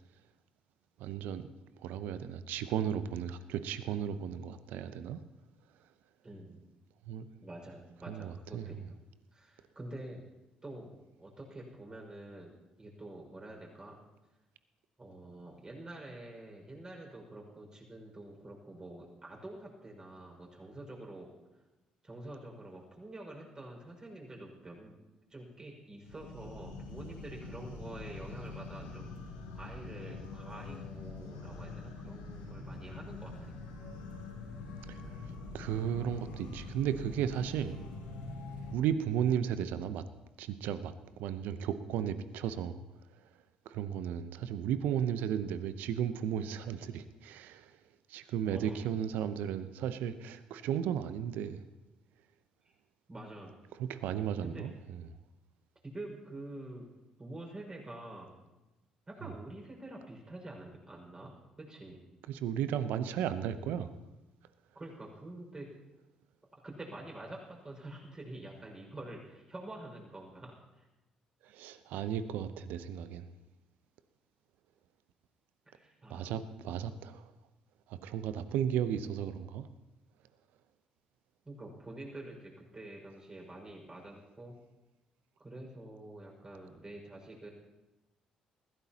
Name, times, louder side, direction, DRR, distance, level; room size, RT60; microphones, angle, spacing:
voice 1, 1.0-1.4 1.8-5.2 7.1-7.3 8.1-8.8 34.9-35.2 35.5-37.8 38.7-40.0 40.4-42.8 43.7-47.7 48.1-51.6 53.8-55.1 62.3-63.9 71.4-73.3 76.1-77.3 77.9-79.7, right 9 dB, 65° right, 12 dB, 0.8 m, -34 dB
voice 2, 6.2-6.6 7.4-8.8 9.3-10.2 10.6-10.9 11.2-12.5 12.8-13.9 15.0-21.3 22.0-24.9 25.3-29.2 29.5-33.5 48.5-48.8 53.1-53.5 54.4-54.7 55.8-56.9 57.2-58.4 59.1-62.0 64.7-65.7 66.5-70.9 75.7-76.3 81.4-84.6 85.4-87.5, right 1 dB, 25° right, 0 dB, 5.6 m, -47 dB
sound 1, 26.0-38.7, left 3 dB, 85° left, 3.5 m, -44 dB
21.0 x 15.5 x 2.9 m, 1.0 s
hypercardioid pair, 50°, 3 cm